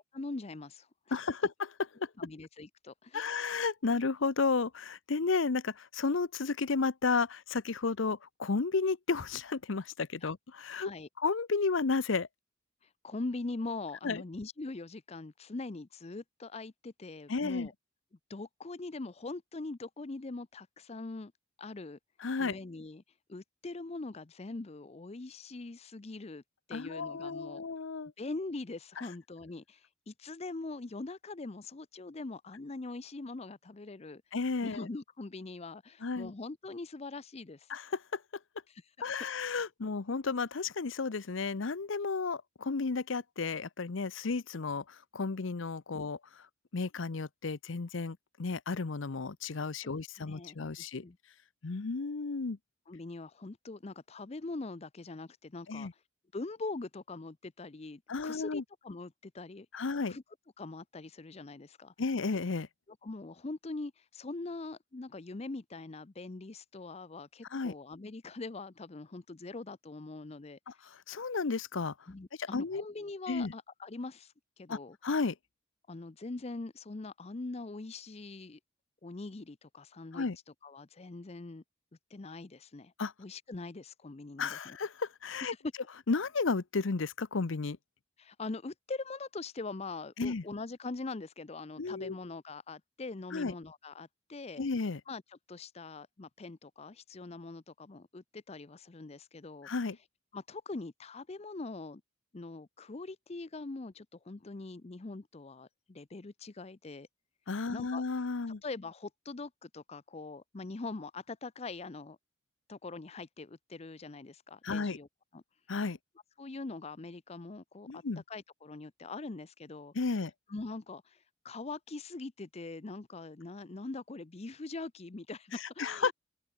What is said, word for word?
頼んじゃいます。ファミレス行くと。なるほど。でね、なんかその続きでまた、先ほどコンビニっておっしゃってましたけど、はい。コンビニはなぜ？コンビニも、あの、はい。にじゅうよじかん常にずっと開いてて、ええ。もうどこにでも、ほんとにどこにでもたくさんあるはい。上に、売ってるものが全部美味しすぎるってあいうのがもあ。う便利です、本当に。いつでも夜中でも早朝でもあんなに美味しいものが食べれるええ。日本のコンビニは、もうはい。本当に素晴らしいです。もうほんと、ま、確かにそうですね。何でもコンビニだけあって、やっぱりね、スイーツもコンビニのこう、メーカーによって全然ね、あるものも違うし、そうで美味しさも違すね。うし。うん。うーん。コンビニは本当、なんか食べ物だけじゃなくて、なんかええ。文房具とかも売ってたり、ああ。薬とかも売ってたり、はい。服とかもあったりするじゃないですか。ええええええ。なんかもうほんとにそんな、なんか夢みたいな便利ストアは結はい。構アメリカでは多分ほんとゼロだと思うので。あ、そうなんですか。うん、え、じゃ、あの、あめコンビニは、ええ。あありますけあ、ど、はい。あの、全然そんな、あんな美味しいおにぎりとかサンドイはい。ッチとかは全然売ってないですね。あ。美味しくないです、コンビニのご飯。じゃ、何が売ってるんですか？コンビニ。あの、売ってるものとしては、まあ、おええ。同じ感じなんですけど、あの、食べうん。物があって、飲みはい。物があって、ええ。まあ、ちょっとした、ま、ペンとか必要なものとかも売ってたりはするんですけど、はい。ま、特に食べ物のクオリティがもうちょっとほんとに日本とはレベル違いで、あなんか、あ。例えばホットドッグとかこう、ま、日本も温かいあの、ところに入って売ってるじゃないですか、レはい。ジ横の。はい。ま、そういうのがアメリカもこうあっうん。たかいところによってあるんですけど、ええ。もうなんか乾きすぎてて、なんか、ななんだこれビーフジャーキーみたいな。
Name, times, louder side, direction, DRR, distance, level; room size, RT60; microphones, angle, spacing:
voice 1, 0.1-1.2 2.2-3.3 10.2-10.3 10.8-11.1 12.8-17.7 18.3-21.3 21.6-22.0 22.4-23.0 23.3-26.4 26.7-27.6 28.2-34.2 34.6-37.7 38.7-38.8 45.9-46.0 49.8-50.6 51.0-51.2 52.9-55.9 56.3-59.7 60.1-60.2 60.6-61.9 63.0-70.6 72.1-75.0 75.9-78.6 79.0-80.3 80.6-81.6 82.1-82.9 83.2-84.8 88.2-94.6 95.1-95.2 95.5-99.7 100.3-102.0 102.3-107.1 107.7-108.0 108.6-112.2 112.7-115.1 115.3-115.4 116.4-118.0 118.3-119.9 120.5-126.1, left 3 dB, 30° left, 0.5 m, -42 dB
voice 2, 1.1-1.7 2.0-2.1 3.1-10.9 11.2-12.3 14.0-14.2 17.3-17.7 22.2-22.6 26.7-28.1 34.3-34.9 36.0-36.3 37.7-38.2 39.0-46.5 46.7-51.0 51.6-52.6 55.7-55.9 58.1-58.6 59.7-60.2 62.0-62.7 67.5-67.7 70.8-71.9 72.4-72.8 73.3-73.5 74.7-75.3 80.1-80.4 83.0-83.1 84.4-85.5 86.1-87.8 90.2-90.4 91.8-92.1 93.3-93.5 94.6-95.0 99.6-100.0 107.5-108.6 114.6-115.0 115.7-116.0 117.9-118.2 119.9-120.3 125.5-126.1, left 4 dB, 70° left, 0.7 m, -33 dB
open air
head